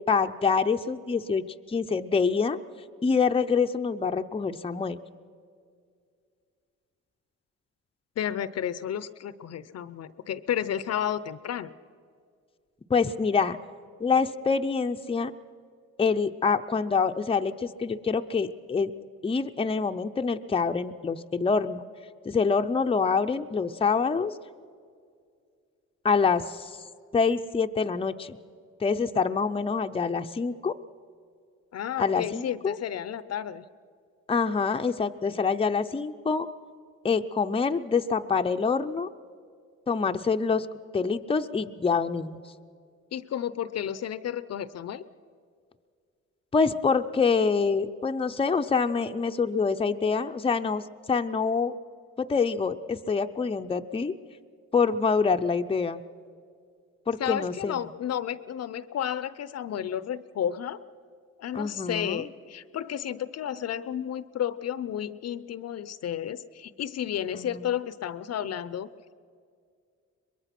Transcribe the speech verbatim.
pagar esos dieciocho y quince de ida y de regreso nos va a recoger Samuel. De regreso los recoge Samuel. Ok, pero es el sábado temprano. Pues mira, la experiencia, el, ah, cuando, o sea, el hecho es que yo quiero que eh, ir en el momento en el que abren los, el horno. Entonces el horno lo abren los sábados a las seis, siete de la noche. Entonces estar más o menos allá a las cinco. Ah, a ok, las sí, cinco. Entonces sería en la tarde. Ajá, exacto, estar allá a las cinco. Eh, comer, destapar el horno, tomarse los coctelitos y ya venimos. ¿Y cómo por qué los tiene que recoger Samuel? Pues porque, pues no sé, o sea, me, me surgió esa idea, o sea, no, o sea, no, pues te digo, estoy acudiendo a ti por madurar la idea, porque ¿Sabes no que sé. no, no me, no me cuadra que Samuel los recoja? Ah, no Ajá. sé, porque siento que va a ser algo muy propio, muy íntimo de ustedes. Y si bien es cierto lo que estamos hablando,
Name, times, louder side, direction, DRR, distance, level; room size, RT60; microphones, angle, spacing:
voice 1, 0.1-2.6 3.0-5.0 12.9-13.6 14.0-15.3 16.0-18.9 19.2-21.8 22.2-24.3 26.0-26.8 27.1-28.4 28.8-30.8 32.0-32.8 34.3-36.5 37.0-39.1 39.9-40.7 40.9-42.4 46.5-51.7 52.2-54.1 54.7-56.0 57.1-57.8 61.5-62.2 67.3-67.6, left 5 dB, 20° left, 6 dB, 0.7 m, -26 dB
voice 2, 8.2-11.7 31.7-33.6 43.1-45.0 57.2-60.8 61.4-68.9, left 10 dB, 55° left, 15 dB, 0.7 m, -32 dB
23.0 x 21.5 x 6.0 m, 2.2 s
cardioid pair, 90°, 30 cm